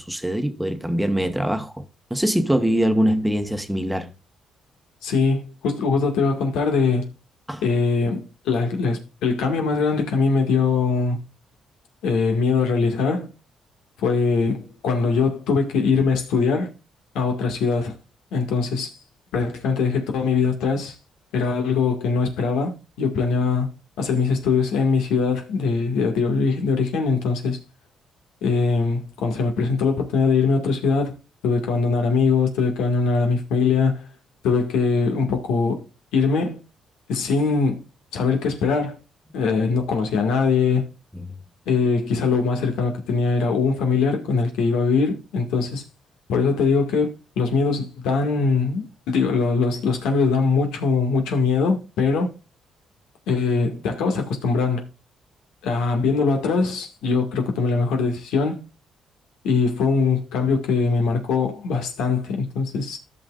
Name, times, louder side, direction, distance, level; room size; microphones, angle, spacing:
voice 1, 0.0-4.1 7.5-7.6 41.1-41.4, equal, 5° right, 1.1 m, -23 dB
voice 2, 5.0-7.1 7.6-11.2 12.0-13.3 14.0-16.7 17.1-18.0 18.3-19.0 19.3-20.9 21.3-23.7 24.0-27.6 28.4-31.2 31.4-34.1 34.4-35.8 36.1-36.6 37.1-37.8 38.1-39.0 39.3-40.9 41.7-45.8 46.3-52.3 53.3-54.9 55.6-58.6 59.4-63.0, left 4 dB, 90° left, 2.0 m, -22 dB
14.5 x 6.0 x 2.5 m
cardioid pair, 90°, 0 cm